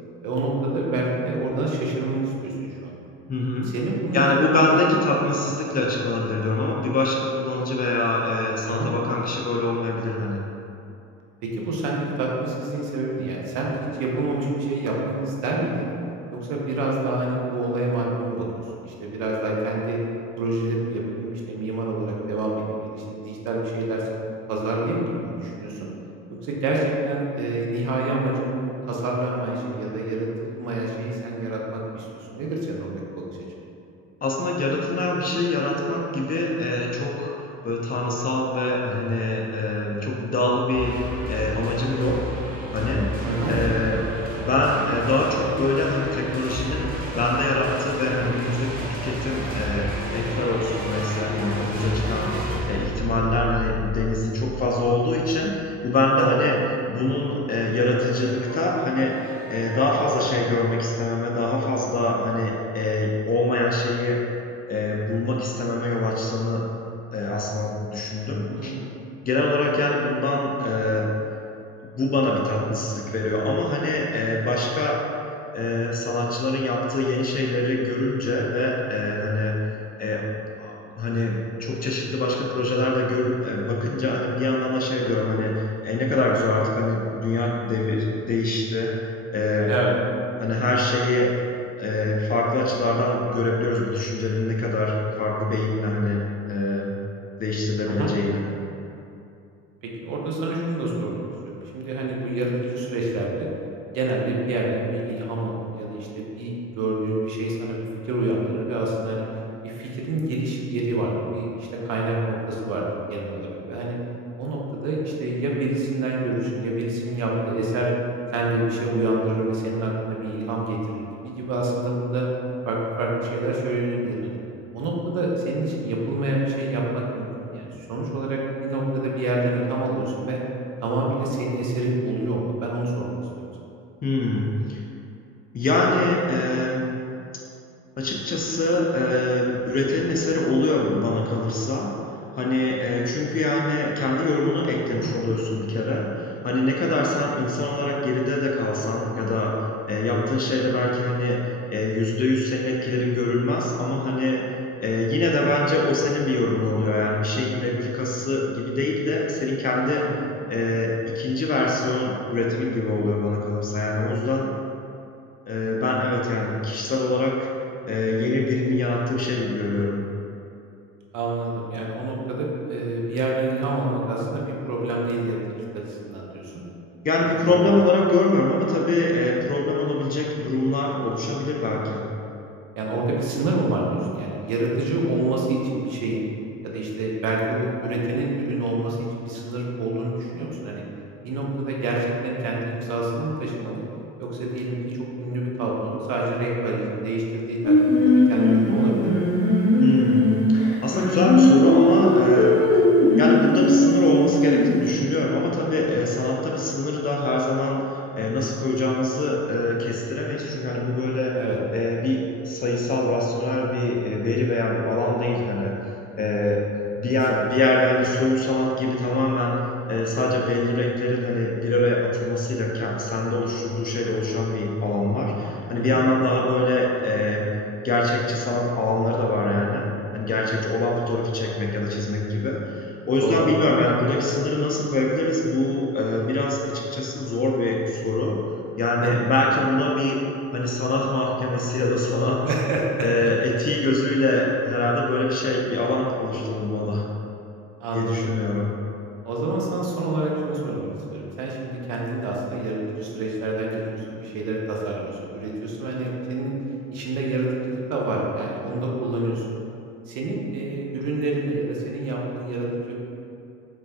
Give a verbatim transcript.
E, o noktada belki de oradan şaşırmak istiyorsun şu an. Hı hı. Senin bu Yani, bu hissettiğin bendeki tatminsizlikle açıklanabilir diyorum ama bir başka kullanıcı veya, eee, Hı sanata hı. bakan kişi böyle olmayabilir, hani. Peki bu sendeki tatminsizliğin sebebi ne? Yani, sen hiç yapılmamış bir şey yapmak ister miydin? Yoksa biraz daha, hani, bu olaya maddi mi bakıyorsun? İşte, biraz daha kendi projelerimi yapayım, işte, mimar olarak devam edeyim ya da, işte, dijital bir şeyler satıp pazarlayayım gibi mi düşünüyorsun? Yoksa gerçekten, eee, nihai amacın bu tasarlanmayan şeyi ya da yaratılmayan şeyi sen yaratmak mı istiyorsun? Nedir senin oradaki bakış açın? Aslında yaratılmayan bir şey yaratmak gibi, eee, çok böyle tanrısal ve, hani, eee, çok iddialı bir, eee, amacım yok, hani. Hı hı. Eee, ben, eee, daha çok böyle, hani, teknolojinin bende yarattığı ve, hani, günümüzdeki bu tüketim, eee, hack'ler olsun vesaire hani, önümüze çıkan, eee, ihtimaller, hani, denizi çok fazla olduğu için bir bende, Doğru. hani, bunun, eee, yaratıcılıkta, hani, eee, daha fazla şey görmek istememe, daha fazla, hani, eee, olmayan şeyi, eee, bulmak istememe yol açtığını, eee, aslında düşündüm. Hı hı. Genel olarak, yani, bundan, eee, bu bana bir tatminsizlik veriyor ama, hani, eee, başka, eee, sanatçıların yaptığı yeni şeyleri görünce ve, eee, hani, eee, a hani, çok çeşitli başka projeler de görün eee, bakınca, hani, bir yandan da şey diyorum, hani, eee, ne kadar güzel artık, hani, dünya devir değişti. Eee Evet. Hani, her şeyi, eee, farklı açılardan görebiliyoruz bir düşüncenin ne kadar farklı beyinle, hani, eee, Hı hı. değiştirilebileceğini. Peki, orada sana şunu da sormak istiyorum. Şimdi, hani, bu yaratıcı süreçlerde genelde bir yerden bir ilham alır ya da, işte, bir gördüğün bir şey sana bir fikir uyandırır ve aslında, hani, bir fikrin geliş yeri vardır. Bir, işte, kaynak noktası vardır genel olarak ve, hani, o noktada, işte, ya birisinden görürsün ya birisinin yaptığı eser sende bir şey uyandırır ve senin aklına bir ilham getirir gibi gibi aslında burada farklı farklı şeyler söylenebilir, hani. O noktada senin için yapılmayan bir şey yapmak mümkün mü? Yani, sonuç olarak bir noktada bir yerden ilham alıyorsun ve tamamıyla senin eserin oluyor mu? Ben onu sormak istiyorum sana. Hımm. Yani, emm, açıkçası, emm, üretenin eseri oluyor bana kalırsa. Hani, eee, çünkü, yani, kendi yorumunu Hı hı. eklemiş oluyorsun bir kere. Hani, ne kadar sen insan olarak geride de kalsan ya da, eee, yaptığın şeyde belki, hani, eee, yüzde yüz senin etkilerin görülmez ama, hani, eee, yine de bence o senin bir yorumun oluyor. Yani, bir şeyin replikası gibi değil de senin Hı kendi, hı. eee, ikinci versiyon üretimin gibi oluyor bana kalırsa. Yani, o yüzden Eee, ben evet, yani, kişisel olarak, eee, yeni birinin yarattığı bir şey gibi görüyorum. Anladım. Yani, o noktada, eee, bir yerden ilham almak aslında bir problem değil yaratıcılık açısından diyorsun. Yani, bir Peki problem olarak görmüyorum ama tabii, eee, problem olabilecek durumlar oluşabilir belki. Yani, orada bir sınır mı var diyorsun? Yani, yaratıcı olması için bir şeyin ya da, işte, belki o üretenin ürün olması için bir sınır olduğunu düşünüyor musun? Hani, bir noktada gerçekten kendi imzasını mı taşımalı yoksa diyelim ki çok ünlü bir tablonun sadece renk paletini değiştirdiği takdirde o bir kendi ürünü olabilir mi? Hımm. Aslında güzel bir soru ama, eee, yani, burada bir sınır olması gerektiğini düşünüyorum ama tabii, eee, sanatta bir sınırı da her zaman, eee, nasıl koyacağımızı, eee, kestiremeyiz. Çünkü, hani, bu böyle, Evet. eee, bir sayısal, rasyonel bir, eee, veri veya bir alan değil, hani. Eee, bir yer bir yerde, hani, soyut sanat gibi tamamen, eee, sadece belli renklerin, hani, bir araya atılmasıyla ke sende oluşturduğu şeyle oluşan bir alan var. Hani, bir yandan daha böyle, eee, gerçekçi sanat alanları da var yani. Hani, gerçekçi olan fotoğrafı çekmek ya da çizmek gibi. O yüzden Doğru. bilmiyorum, yani, buradaki sınırı nasıl koyabiliriz? Bu, eee, biraz açıkçası zor bir soru. Yani, belki buna bir, hani, sanat mahkemesi ya da sanat, eee, etiği gözüyle herhâlde böyle bir şey, bir alan oluşturulmalı diye Anladım. düşünüyorum. O zaman sana son olarak şunu sormak istiyorum. Sen şimdi kendin de aslında yaratıcı süreçlerden geçiyorsun. Bir şeyleri tasarlıyorsun, üretiyorsun ve, hani, senin işinde yaratıcılık da var. Yani onu da kullanıyorsun. Senin, eee, ürünlerine ya da senin yaptığın yaratıcı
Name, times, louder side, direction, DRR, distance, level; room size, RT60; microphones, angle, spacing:
voice 1, 0.2-2.9 3.6-5.1 8.7-8.9 11.4-15.9 16.3-20.0 20.4-24.0 24.5-25.9 26.4-33.2 43.2-43.5 56.2-56.4 68.5-68.9 89.7-89.9 97.9-98.1 99.8-103.5 103.9-109.2 109.6-113.9 114.4-117.9 118.3-122.2 122.7-124.4 124.7-130.4 130.8-133.5 144.9-145.1 159.8-160.1 171.1-176.6 177.2-177.6 182.8-186.2 186.6-190.8 191.2-193.8 194.2-199.2 211.4-211.6 217.3-217.4 225.7-226.0 233.2-233.5 239.0-239.1 242.4-243.1 247.8-248.3 249.2-256.5 256.9-259.4 260.1-262.9, right 2 dB, 65° right, -2 dB, 0.6 m, -27 dB
voice 2, 3.3-3.7 4.1-10.4 34.2-42.3 42.7-43.1 43.5-44.0 44.4-56.6 56.9-64.2 64.7-66.6 67.1-68.8 69.2-71.1 71.8-75.0 75.5-79.5 80.0-80.3 80.6-88.9 89.3-89.7 90.4-91.5 91.8-96.2 96.5-97.0 97.4-98.4 134.0-134.8 135.5-136.9 138.0-141.9 142.3-151.4 151.7-154.4 154.8-160.0 160.5-164.5 165.5-167.5 167.8-170.0 177.0-182.0 199.8-200.3 200.7-202.7 203.2-211.4 211.7-215.7 216.2-216.6 217.0-219.6 219.9-227.5 227.8-238.4 238.8-240.2 240.5-242.4 243.0-247.1 247.9-248.7, left 2 dB, 25° left, -1 dB, 0.4 m, -24 dB
Epic Orchestra, 40.7-55.7 57.5-59.8, equal, 25° right, 0.7 m, -31 dB
Singing, 197.6-204.9, left 1 dB, 75° left, 0.6 m, -18 dB
3.0 x 2.2 x 2.8 m, 2.6 s
hypercardioid pair, 65°, 33 cm